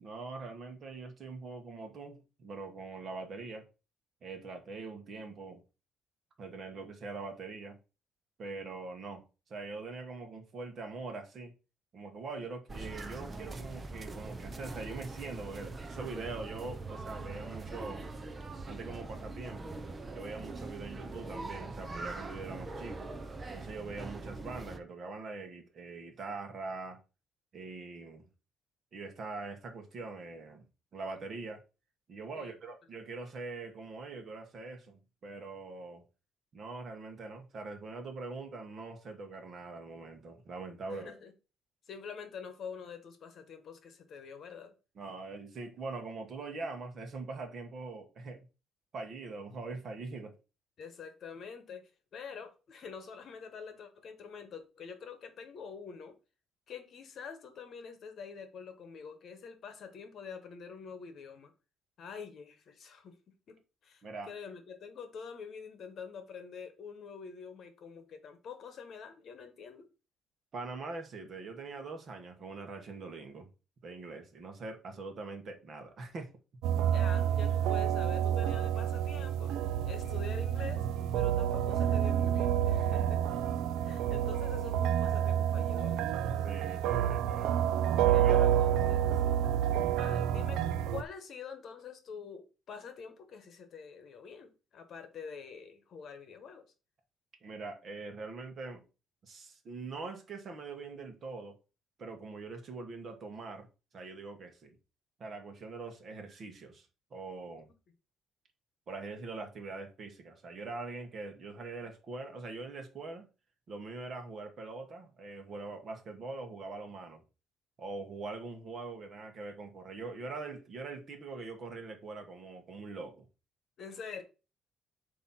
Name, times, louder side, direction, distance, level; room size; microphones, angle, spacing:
voice 1, 0.0-3.6 4.2-5.6 6.4-7.8 8.4-9.2 9.5-11.5 11.9-18.1 18.7-19.7 20.1-23.1 23.5-27.0 27.5-28.2 28.9-30.6 30.9-31.6 32.1-36.0 36.5-41.2 45.0-48.5 48.9-50.3 64.0-64.3 70.5-73.5 73.8-76.3 82.8-83.1 86.4-87.5 88.0-88.3 97.4-98.8 99.2-101.6 102.0-103.7 103.9-104.8 105.2-107.7 108.9-113.3 113.7-117.2 117.8-123.3, right 3 dB, 35° right, 1.3 m, -43 dB
sound 1, 12.7-24.8, right 3 dB, 20° right, 0.6 m, -42 dB
voice 2, 40.9-41.3 41.9-44.7 50.8-56.2 56.7-61.5 62.0-63.2 63.5-69.9 76.9-79.6 79.9-80.9 81.1-83.2 83.8-86.1 88.1-89.2 90.0-90.6 90.9-96.7 123.8-124.2, left 6 dB, 45° left, 1.1 m, -46 dB
sound 2, 76.6-91.0, right 10 dB, 85° right, 0.4 m, -29 dB
8.3 x 2.9 x 5.7 m
cardioid pair, 170°, 0 cm